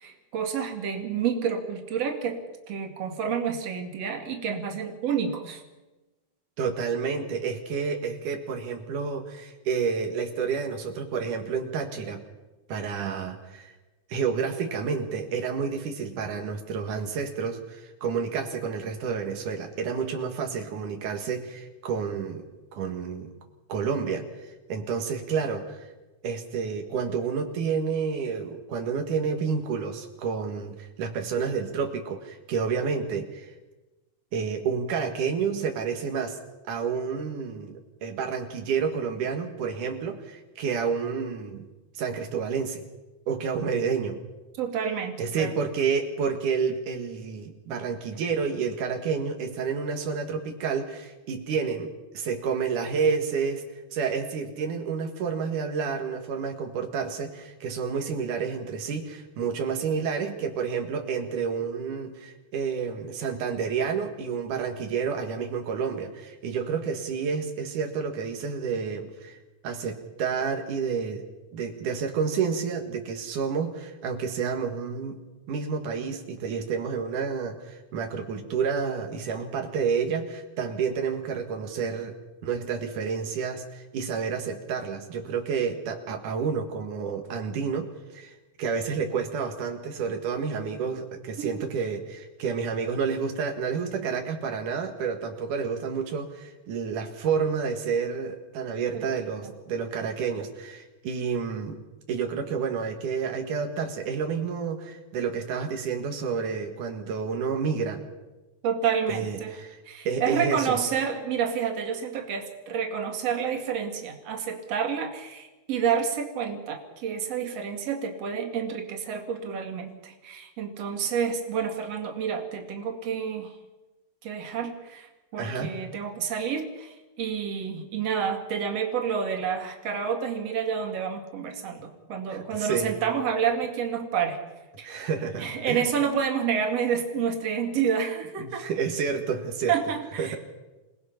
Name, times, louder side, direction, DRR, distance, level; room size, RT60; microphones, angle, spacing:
voice 1, 0.0-2.4 2.7-5.6 44.6-45.5 91.4-91.7 98.9-99.1 99.4-99.5 108.6-109.6 109.8-123.5 124.2-134.4 134.8-135.0 135.4-138.7 139.7-140.4, right 7 dB, 55° right, 3 dB, 3.3 m, -29 dB
voice 2, 6.6-12.2 12.7-13.8 14.1-22.4 22.7-23.3 23.7-25.9 26.2-33.5 34.3-36.4 36.7-41.7 41.9-42.8 43.3-44.2 45.2-53.6 53.9-69.4 69.6-71.3 71.5-75.2 75.5-82.1 82.4-101.8 102.1-108.0 109.1-109.8 110.0-110.8 125.4-125.7 132.3-132.9 134.8-135.8 138.4-139.7 140.2-140.4, right 6 dB, 85° right, 4 dB, 3.2 m, -30 dB
28.0 x 18.5 x 5.8 m, 1.1 s
omnidirectional pair, 3.5 m